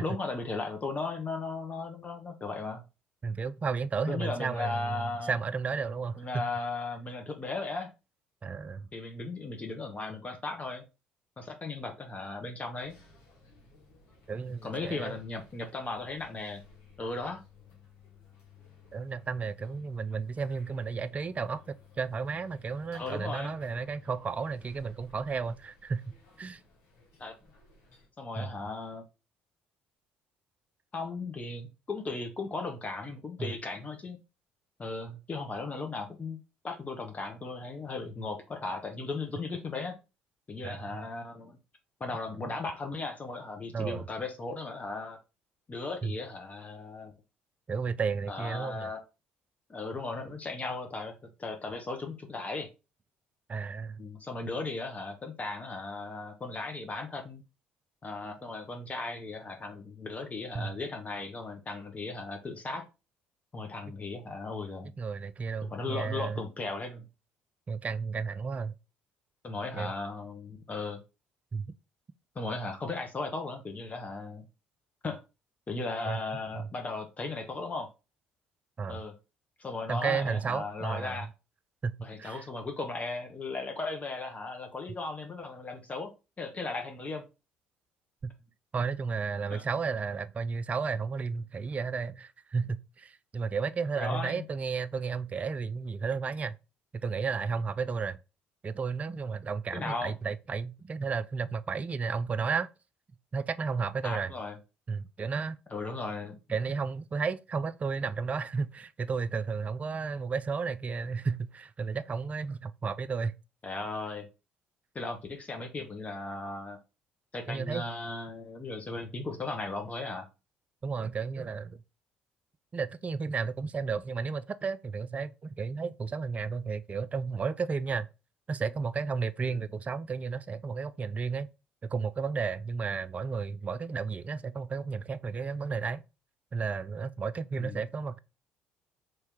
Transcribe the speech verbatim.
Đúng rồi, tại vì thể loại của tôi nó nó nó nó nó, nó kiểu vậy mà. Mình kiểu khoa học viễn tưởng thì Giống như mình là sao mình mà sao là mà ở trong đó được đúng không? mình là mình là thượng đế vậy á, À, thì mình đứng mình chỉ đứng ở ngoài mình quan sát thôi, quan sát các nhân vật hả bên trong đấy. kiểu như Còn mấy cái phim sẽ mà nhập nhập tâm vào tôi thấy nặng nề. Ừ đó. kiểu nạp tâm về kiểu như mình mình đi xem phim của mình để giải trí đầu óc cho, cho thoải mái, mà kiểu nó Ừ gọi đúng là nó rồi. nói về mấy cái khổ khổ này kia cái mình cũng khổ theo à. Tại- Xong rồi Ừ. hả, không thì cũng tùy, cũng có đồng cảm nhưng mà cũng Ừ. tùy cảnh thôi chứ. Ừ, chứ không phải lúc nào lúc nào cũng bắt tôi đồng cảm, tôi thấy hơi bị ngộp có thể, tại như giống như giống như cái phim đấy á, kiểu như là À, hả, ban đầu là một đám bạn thân với nhau, xong rồi hả vì chỉ vì một ờ, tờ vé số nữa mà hả, đứa ừ. thì hả, Kiểu vì tiền này kia đúng không nhỉ? hả ừ, đúng rồi, nó nó chạy nhau tờ tờ, tờ vé số trúng trúng giải ấy. À, Ừ, xong rồi đứa thì hả sẵn sàng hả, con gái thì bán thân, à, xong rồi con trai thì hả thằng đứa thì ừ. hả giết thằng này, xong rồi thằng thì hả tự sát, xong rồi thằng thì hả ôi rồi Giết người này kia luôn, còn nó nghe lộn lộn tùng kèo lên. nghe căng căng thẳng quá à. Xong rồi Kiểu hả, ừ, ừ. xong rồi hả không biết ai xấu ai tốt nữa, kiểu như là hả kiểu như Nghe, là ban đầu thấy người này tốt đúng không. ờ. Ừ, xong rồi Xong nó cái thành xấu hả lòi à. ra rồi thành xấu, xong rồi cuối cùng lại lại lại quay về là hả là có lý do nên mới làm làm việc xấu, thế là, thế là lại thành liêm. Thôi nói chung là làm việc xấu rồi là, là coi như xấu rồi, không có liêm khỉ gì hết đây. Nhưng mà kiểu mấy cái thể Thì loại phim đó. đấy tôi nghe tôi nghe ông kể vì những gì phải đối phái nha, thì tôi nghĩ là lại không hợp với tôi rồi. Kiểu tôi nói chung là đồng Cái cảm với tại nào. tại tại cái thể loại phim Lật Mặt Bảy gì này ông vừa nói đó, thấy chắc nó không hợp với tôi À rồi. đúng rồi. Ừ, kiểu nó Ừ đúng rồi. kiểu này không, tôi thấy không có tôi nằm trong đó. Kiểu tôi thì thường thường không có một vé số này kia, nên là chắc không có hợp hợp với tôi. Trời ơi, thế là ông chỉ thích xem mấy phim cũng như là xoay Kiểu như quanh thấy uh, ví dụ xoay quanh chính cuộc sống hàng ngày của ông thôi à. đúng rồi, kiểu như là ý là tất nhiên phim nào tôi cũng xem được, nhưng mà nếu mà thích á, thì tôi sẽ kiểu thấy cuộc sống hàng ngày tôi thì kiểu trong mỗi cái phim nha, nó sẽ có một cái thông điệp riêng về cuộc sống, kiểu như nó sẽ có một cái góc nhìn riêng ấy về cùng một cái vấn đề, nhưng mà mỗi người mỗi cái đạo diễn á, sẽ có một cái góc nhìn khác về cái vấn đề đấy, nên là nó, mỗi cái phim Ừ. nó sẽ có một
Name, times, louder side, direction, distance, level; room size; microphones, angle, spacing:
voice 1, 0.0-2.8 4.1-5.4 6.2-7.9 8.9-10.8 11.4-12.9 14.6-16.6 17.0-17.4 22.9-23.5 27.2-27.3 28.2-29.0 30.9-34.2 34.8-36.4 36.6-40.0 40.5-41.6 42.0-45.2 45.7-47.1 48.3-49.0 49.7-52.7 54.0-57.4 58.0-62.8 63.5-64.9 65.6-67.1 69.4-71.0 72.3-74.5 75.0-75.2 75.7-77.9 78.9-79.1 79.6-81.3 82.0-86.1 86.4-87.2 89.5-89.6 94.0-94.4 99.7-100.1 104.0-104.6 105.7-106.4 113.6-114.3 114.9-116.8 117.3-120.2 129.4-129.7 137.6-137.8, left 3 dB, 30° left, 0.8 m, -36 dB
voice 2, 3.2-6.5 8.4-8.9 14.3-15.2 18.9-26.6 28.4-28.5 33.4-33.5 40.6-40.8 43.7-44.0 46.0-46.1 47.7-48.9 53.5-54.0 60.5-60.7 63.9-64.0 64.8-66.4 67.7-68.7 69.7-69.9 71.5-71.7 76.1-76.2 76.6-76.7 78.8-79.0 79.9-81.2 81.8-82.4 88.2-88.3 88.7-96.6 96.9-98.2 98.6-102.7 103.3-104.3 104.9-105.6 106.5-113.3 117.5-117.8 120.8-121.8 122.7-128.1 128.5-131.5 131.9-136.0 136.5-138.2, right 5 dB, 30° right, 0.3 m, -33 dB
sound 1, 12.8-28.1, left 5 dB, 65° left, 1.4 m, -57 dB
3.2 x 2.9 x 3.5 m
hypercardioid pair, 55°, 5 cm